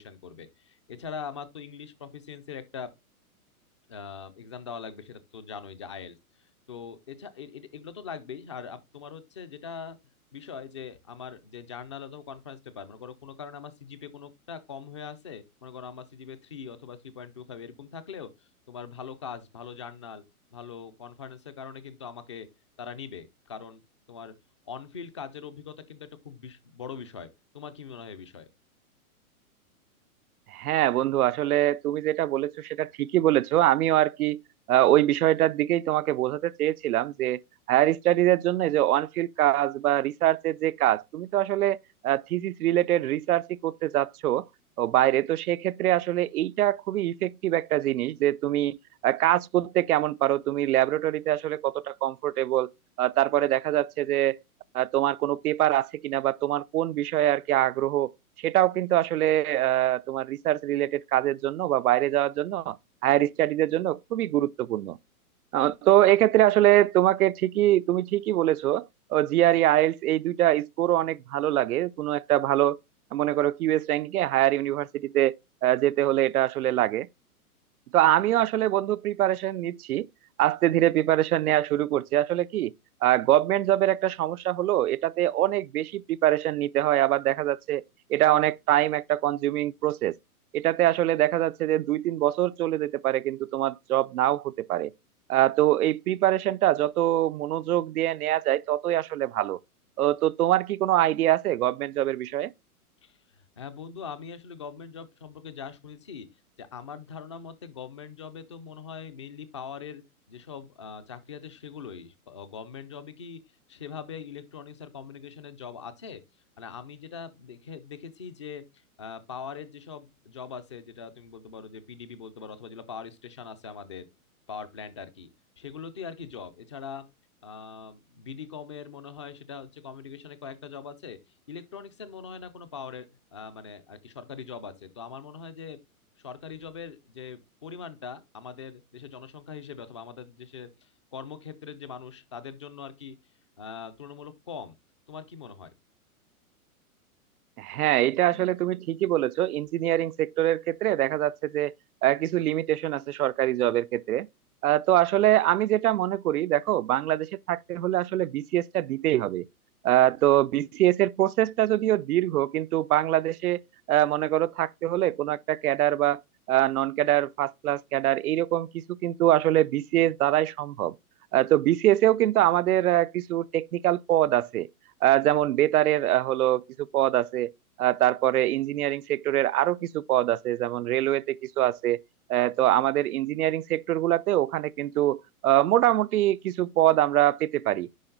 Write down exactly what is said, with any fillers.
করবে। এছাড়া আমার তো ইংলিশ প্রফিসিয়েন্সির একটা এক্সাম দেওয়া লাগবে, সেটা তো জানোই যে আইএলটিএস। তো এছাড়া এগুলো তো লাগবেই। আর তোমার হচ্ছে যেটা বিষয় যে আমার যে জার্নাল অথবা কনফারেন্স পেপার, মনে করো কোনো কারণে আমার সিজিপি কোনোটা কম হয়ে আছে, মনে করো আমার সিজিপি থ্রি অথবা থ্রি পয়েন্ট টু ফাইভ এরকম থাকলেও তোমার ভালো কাজ, ভালো জার্নাল, ভালো কনফারেন্সের কারণে কিন্তু আমাকে তারা নিবে। কারণ তোমার অনফিল্ড কাজের অভিজ্ঞতা কিন্তু একটা খুব বড় বিষয়। তোমার কি মনে হয় বিষয়? হ্যাঁ বন্ধু, আসলে তুমি যেটা বলেছো সেটা ঠিকই বলেছো। আমিও আর কি আহ, ওই বিষয়টার দিকেই তোমাকে বোঝাতে চেয়েছিলাম যে হায়ার স্টাডিজ এর জন্য যে অনফিল্ড কাজ বা রিসার্চের যে কাজ, তুমি তো আসলে থিসিস রিলেটেড রিসার্চই করতে যাচ্ছো ও বাইরে, তো সেক্ষেত্রে আসলে এইটা খুবই ইফেক্টিভ একটা জিনিস যে তুমি আহ, কাজ করতে কেমন পারো, তুমি ল্যাবরেটরিতে আসলে কতটা কমফোর্টেবল, তারপরে দেখা যাচ্ছে যে আহ, তোমার কোনো পেপার আছে কিনা বা তোমার কোন বিষয়ে আর কি আগ্রহ, সেটাও কিন্তু আসলে আহ, তোমার রিসার্চ রিলেটেড কাজের জন্য বা বাইরে যাওয়ার জন্য, হায়ার স্টাডিজের জন্য খুবই গুরুত্বপূর্ণ। আহ, তো এক্ষেত্রে আসলে তোমাকে ঠিকই তুমি ঠিকই বলেছো, জিআরই আইএলটিএস এই দুইটা স্কোরও অনেক ভালো লাগে কোনো একটা ভালো, মনে করো কিউএস র্যাঙ্কিং এ হায়ার ইউনিভার্সিটিতে যেতে হলে এটা আসলে লাগে। তো আমিও আসলে বন্ধু প্রিপারেশন নিচ্ছি, আস্তে ধীরে প্রিপারেশন নেওয়া শুরু করছি। আসলে কি গভর্নমেন্ট জবের একটা সমস্যা হলো এটাতে অনেক বেশি প্রিপারেশন নিতে হয়, আবার দেখা যাচ্ছে এটা অনেক টাইম একটা কনজিউমিং প্রসেস। এটাতে আসলে দেখা যাচ্ছে যে দুই তিন বছর চলে যেতে পারে কিন্তু তোমার জব নাও হতে পারে। আহ, তো এই প্রিপারেশনটা যত মনোযোগ দিয়ে নেওয়া যায় ততই আসলে ভালো। ও, তো তোমার কি কোনো আইডিয়া আছে গভর্নমেন্ট জবের বিষয়ে? হ্যাঁ বন্ধু, আমি আসলে গভর্নমেন্ট জব সম্পর্কে যা শুনেছি, যে আমার ধারণা মতে গভর্নমেন্ট জবে তো মনে হয় মেইনলি পাওয়ারের যেসব আহ, চাকরি আছে সেগুলোই। গভর্নমেন্ট জবে কি সেভাবে ইলেকট্রনিক্স আর কমিউনিকেশনের জব আছে? মানে আমি যেটা দেখে দেখেছি যে পাওয়ারের যেসব জব আছে, যেটা তুমি বলতে পারো যে পিডিবি বলতে পারো, অথবা যেগুলো পাওয়ার স্টেশন আছে আমাদের, পাওয়ার প্ল্যান্ট আর কি, সেগুলোতেই আর কি জব। এছাড়া বিডি কমের মনে হয় সেটা হচ্ছে কমিউনিকেশনে কয়েকটা জব আছে। ইলেকট্রনিক্সের মনে হয় না কোনো পাওয়ারের মানে আর কি সরকারি জব আছে। তো আমার মনে হয় যে সরকারি জবের যে পরিমাণটা আমাদের দেশের জনসংখ্যা হিসেবে অথবা আমাদের দেশের কর্মক্ষেত্রের যে মানুষ তাদের জন্য আর কি আহ তুলনামূলক কম। তোমার কি মনে হয়? হ্যাঁ, এটা আসলে তুমি ঠিকই বলেছো। ইঞ্জিনিয়ারিং সেক্টরের ক্ষেত্রে দেখা যাচ্ছে যে আহ, কিছু লিমিটেশন আছে সরকারি জবের ক্ষেত্রে। আহ, তো আসলে আমি যেটা মনে করি, দেখো বাংলাদেশে থাকতে হলে আসলে বিসিএস টা দিতেই হবে। আহ, তো বিসিএস এর প্রসেসটা যদিও দীর্ঘ, কিন্তু বাংলাদেশে আহ, মনে করো থাকতে হলে কোনো একটা ক্যাডার বা non cadre, first class cadre, এইরকম কিছু কিন্তু আসলে বিসিএস দ্বারাই সম্ভব। আহ, তো বিসিএস এও কিন্তু আমাদের আহ, কিছু টেকনিক্যাল পদ আছে। আহ, যেমন বেতারের আহ, হলো কিছু পদ আছে। আহ, তারপরে ইঞ্জিনিয়ারিং সেক্টরের আরো কিছু পদ আছে, যেমন রেলওয়েতে কিছু আছে। আহ, তো আমাদের ইঞ্জিনিয়ারিং সেক্টর গুলাতে ওখানে কিন্তু আহ, মোটামুটি কিছু পদ আমরা পেতে পারি।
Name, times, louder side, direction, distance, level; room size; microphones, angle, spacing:
voice 1, 0.0-2.9 3.9-6.2 6.7-10.0 10.3-18.3 18.7-20.2 20.5-22.5 22.8-23.8 24.1-24.3 24.7-27.3 27.5-28.5 103.0-103.2 103.6-106.3 106.6-110.0 110.3-113.4 113.7-116.2 116.6-124.1 124.5-125.3 125.6-127.1 127.4-131.2 131.5-133.1 133.3-135.8 136.2-143.2 143.6-144.8 145.1-145.7, left 6 dB, 20° left, 0.4 m, -41 dB
voice 2, 30.5-34.4 34.7-37.4 37.7-44.4 44.8-48.8 49.0-52.7 53.0-54.4 54.7-58.1 58.4-62.8 63.0-65.0 65.5-72.8 73.1-75.3 75.6-77.1 77.9-80.1 80.4-82.7 83.0-87.8 88.1-90.1 90.5-94.9 95.3-99.6 100.0-102.5 147.6-151.7 152.0-154.3 154.6-159.5 159.8-163.6 163.9-166.2 166.5-170.9 171.3-174.7 175.0-177.5 177.8-182.0 182.3-187.9, right 14 dB, 75° right, 0.5 m, -24 dB
10.5 x 3.6 x 3.8 m
hypercardioid pair, 150°, 44 cm